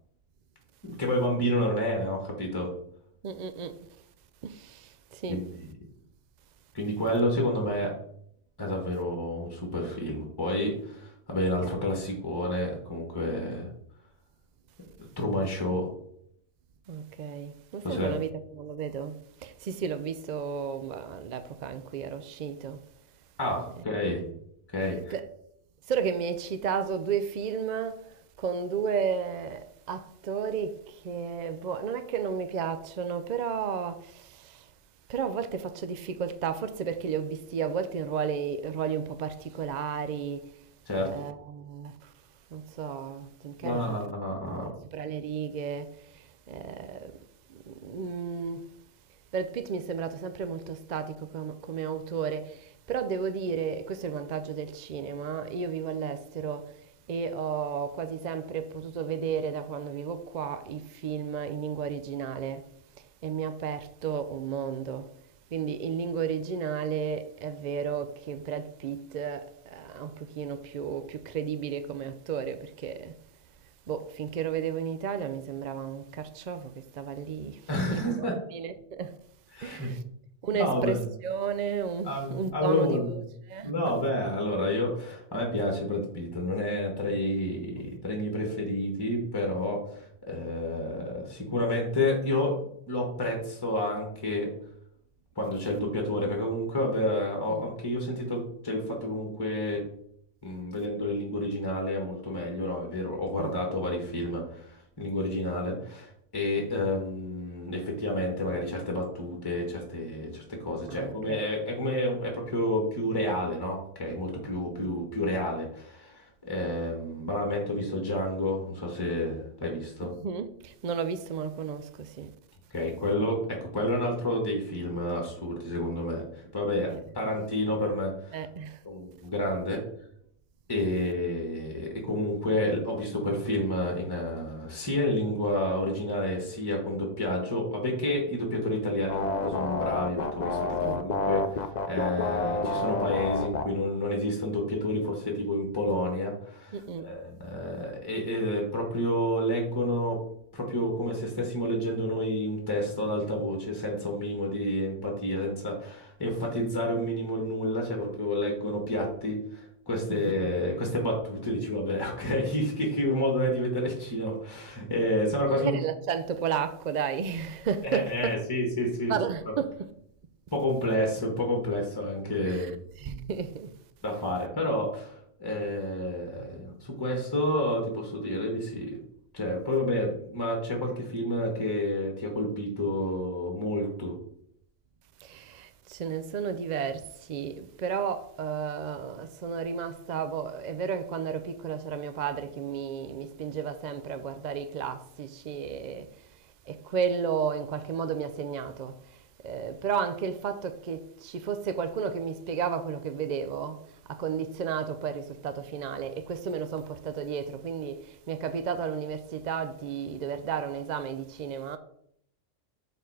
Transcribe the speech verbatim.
Che poi bambino non è, ho capito. Mm, mm, mm. Sì. Quindi, quindi quello secondo me è davvero un super film. Poi, vabbè, l'altro classicone, comunque, Truman Show. Ok, non Non so, so, è una vita che non lo vedo. Sì, sì, l'ho visto ma, all'epoca in cui era uscito. Ah, ok, ok. Beh, solo che mi hai citato due film con due attori che, boh, non è che non mi piacciono, però, però a volte faccio difficoltà, forse perché li ho visti a volte in ruoli, ruoli un po' particolari, Certo. eh, non so, Jim No, Carrey no, fa no, no, no, no. sopra le righe. eh, mm, Brad Pitt mi è sembrato sempre molto statico com- come autore, però devo dire, questo è il vantaggio del cinema, io vivo all'estero e ho quasi sempre potuto vedere da quando vivo qua i film in lingua originale e mi ha aperto un mondo. Quindi in lingua originale è vero che Brad Pitt è un pochino più, più credibile come attore perché boh, finché lo vedevo in Italia mi sembrava un carciofo che stava lì immobile. No, beh. Un'espressione, un, Ah, un tono di allora, voce. no, beh, allora io, a me piace Brad Pitt, non è tra i, tra i miei preferiti, però eh, sicuramente io lo apprezzo anche quando c'è il doppiatore, perché comunque vabbè, ho- anche io ho sentito, cioè il fatto che comunque mh, vedendo in lingua originale è molto meglio, no? È vero, ho guardato vari film in lingua originale e ehm, effettivamente magari certe battute, certe, certe cose, cioè Anche. come, è come è proprio più reale, no? Ok, molto più, più- più reale. Ehm, banalmente ho visto Django, non so se l'hai visto. Mhm. Non l'ho visto ma lo conosco, sì. Ok, quello, ecco, quello è un altro dei film assurdi secondo me. Vabbè, Tarantino per me Eh. è un grande e, e comunque ho visto quel film in, eh, sia in lingua originale sia con doppiaggio. Vabbè che i doppiatori italiani comunque sono bravi perché ho visto che poi comunque eh, ci sono paesi in cui non, non esistono doppiatori, forse tipo in Polonia Mm-mm. eh, e, e proprio leggono proprio come se stessimo leggendo noi un testo ad alta voce, senza un minimo di empatia, senza enfatizzare un minimo il nulla, cioè proprio leggono piatti queste, queste battute, dici vabbè, ok, che, che modo è di vedere il cinema. Eh, sembra quasi Magari un... l'accento polacco, dai. Eh, eh, sì, sì, sì, Parla. un po' complesso, un po' complesso anche Sì. da fare, però eh, su questo ti posso dire di sì. Cioè, poi vabbè, ma c'è qualche film che ti ha colpito molto? Ce ne sono diversi, però eh, sono rimasta, boh, è vero che quando ero piccola c'era mio padre che mi, mi spingeva sempre a guardare i classici e, e quello in qualche modo mi ha segnato. Eh, però anche il fatto che ci fosse qualcuno che mi spiegava quello che vedevo ha condizionato poi il risultato finale e questo me lo sono portato dietro, quindi mi è capitato all'università di dover dare un esame di cinema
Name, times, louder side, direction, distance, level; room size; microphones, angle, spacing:
voice 1, 0.8-2.7 5.3-5.7 6.7-7.9 8.6-13.7 15.0-15.9 17.8-18.2 23.4-24.2 24.7-25.1 40.9-41.1 43.6-44.7 77.7-78.3 79.5-79.9 80.5-81.0 82.0-83.1 83.6-87.7 88.0-92.5 92.9-94.5 95.3-99.8 100.4-120.1 122.7-128.4 128.8-129.8 130.7-146.8 147.0-150.2 150.5-165.8 167.8-169.2 169.5-169.6 170.5-172.8 174.0-179.0 179.3-184.1, left 1 dB, 20° left, 1.2 m, -30 dB
voice 2, 3.2-4.0 4.4-5.4 16.9-22.8 24.2-24.3 25.1-25.3 25.9-34.7 35.1-40.7 40.9-42.1 42.5-44.0 44.4-47.2 47.5-48.7 49.3-62.6 63.0-65.1 65.5-73.1 73.9-79.1 79.6-80.0 80.4-81.0 81.2-83.2 83.5-83.9 87.8-87.9 97.5-97.7 103.3-103.5 110.9-111.4 114.8-114.9 120.0-122.3 126.9-127.0 128.3-128.8 140.8-141.0 146.7-147.1 160.1-160.5 165.5-168.3 169.1-169.7 172.4-173.7 185.2-211.8, right 7 dB, 60° right, 0.4 m, -33 dB
sound 1, 139.1-143.6 144.2-144.3, left 3 dB, 50° left, 0.6 m, -29 dB
6.6 x 4.3 x 4.7 m
omnidirectional pair, 1.3 m